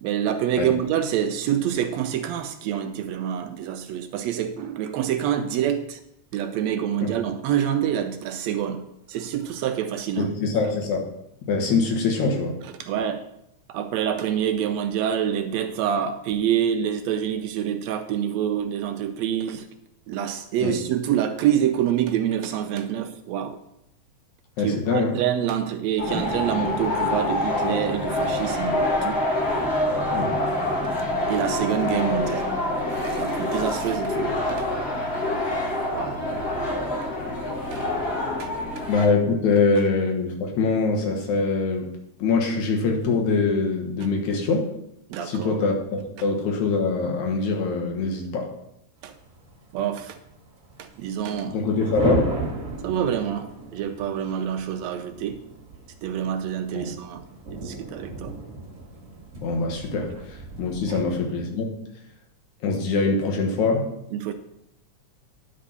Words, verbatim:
Mais la Première Guerre Ouais. mondiale, c'est surtout ses conséquences qui ont été vraiment désastreuses. Parce que c'est les conséquences directes de la Première Guerre mondiale ont engendré la, la Seconde. C'est surtout ça qui est fascinant. C'est c'est ça, c'est ça. Ben, c'est une succession, tu vois. Ouais. Après la Première Guerre mondiale, les dettes à payer, les États-Unis qui se rétractent au niveau des entreprises, la- et Ouais. surtout la crise économique de mille neuf cent vingt-neuf, waouh, Ouais, qui c'est dingue, hein. entraîne, l'entre- et qui entraîne la montée au pouvoir de Hitler et du fascisme et la Seconde Guerre mondiale, la plus désastreuse de toutes. Bah écoute, euh, franchement, ça, ça, moi je- j'ai fait le tour de, de mes questions. Si toi, D'accord. tu as, autre chose à, à me dire, euh, n'hésite pas. Bon, disons, De ton côté, ça va? ça va vraiment. J'ai pas vraiment grand-chose à ajouter. C'était vraiment très Bon, intéressant de discuter avec toi. bon, bah super. Moi aussi, ça m'a fait plaisir. On se dit à une prochaine fois. Une fois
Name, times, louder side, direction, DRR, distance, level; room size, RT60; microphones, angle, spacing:
voice 1, 0.0-6.0 6.3-10.3 12.8-13.2 13.7-19.7 20.1-23.6 24.6-29.2 31.3-32.6 32.9-34.6 35.9-36.2 37.7-37.8 38.4-38.5 45.1-45.6 49.0-49.1 49.7-50.2 51.0-51.6 52.8-55.4 56.0-57.2 57.5-58.3 60.9-61.0 64.1-64.3, right 9 dB, 80° right, 8 dB, 1.7 m, -26 dB
voice 2, 10.2-11.1 11.5-12.6 20.6-20.7 24.6-25.2 30.1-30.3 38.9-41.9 42.2-44.7 45.2-48.5 51.5-52.3 56.7-56.9 59.4-61.8 62.6-63.9, left 4 dB, 80° left, 1 dB, 2.6 m, -23 dB
sound 1, 26.0-39.1, left 1 dB, 45° left, 1.5 m, -26 dB
sound 2, 49.0-61.2, right 3 dB, 35° right, 1.5 m, -35 dB
10.5 x 3.9 x 5.3 m, 0.80 s
omnidirectional pair, 3.3 m